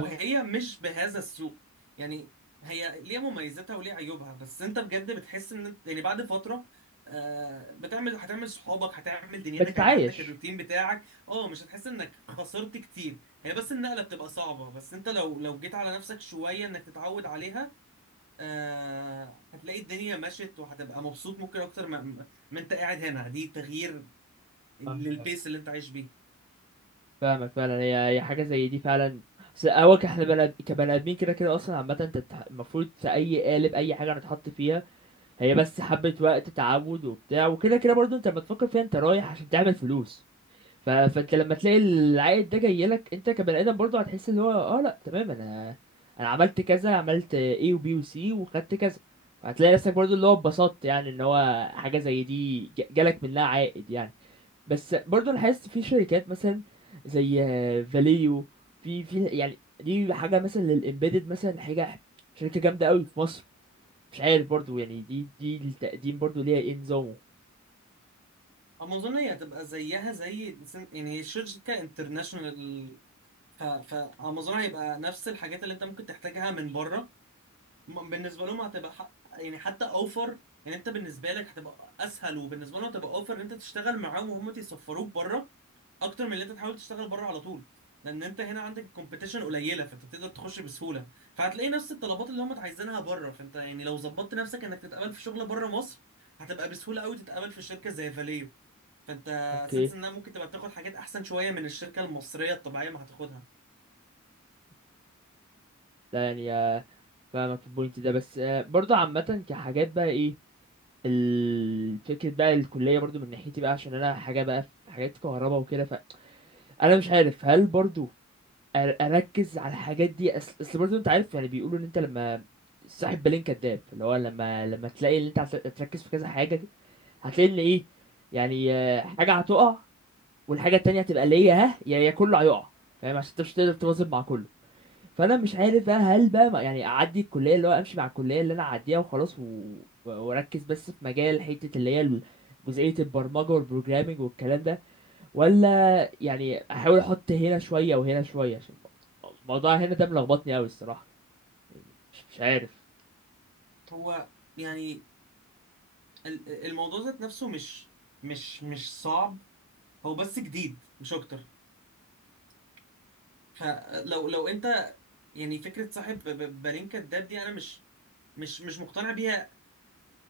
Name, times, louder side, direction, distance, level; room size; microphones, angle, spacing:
voice 1, 0.0-1.5 2.0-2.3 2.6-6.7 7.1-13.2 13.4-17.7 18.4-22.3 22.5-24.1 24.8-26.1 68.8-73.0 73.6-77.1 77.9-80.4 80.6-85.5 86.0-87.6 88.0-91.1 91.4-96.0 96.4-98.5 99.1-103.4 153.9-154.3 154.6-155.0 156.2-157.8 158.2-159.4 160.0-161.4 163.5-165.0 165.3-167.8 168.4-169.6, right 3 dB, 65° right, 1.5 m, -34 dB
voice 2, 9.6-10.3 24.9-25.0 27.2-29.2 29.6-34.8 35.4-40.2 40.9-45.7 46.2-49.0 49.4-54.1 54.7-56.6 57.0-58.4 58.8-62.0 62.4-63.4 64.1-67.2 99.7-99.9 106.1-106.8 107.3-110.3 111.0-114.6 114.9-116.0 116.8-118.1 118.7-122.4 122.9-126.6 127.2-127.8 128.3-129.8 130.5-132.7 133.0-134.5 135.2-142.2 142.7-144.8 145.3-148.6 149.2-151.0 152.1-152.7, right 2 dB, 25° right, 0.5 m, -25 dB
3.8 x 2.6 x 4.1 m
head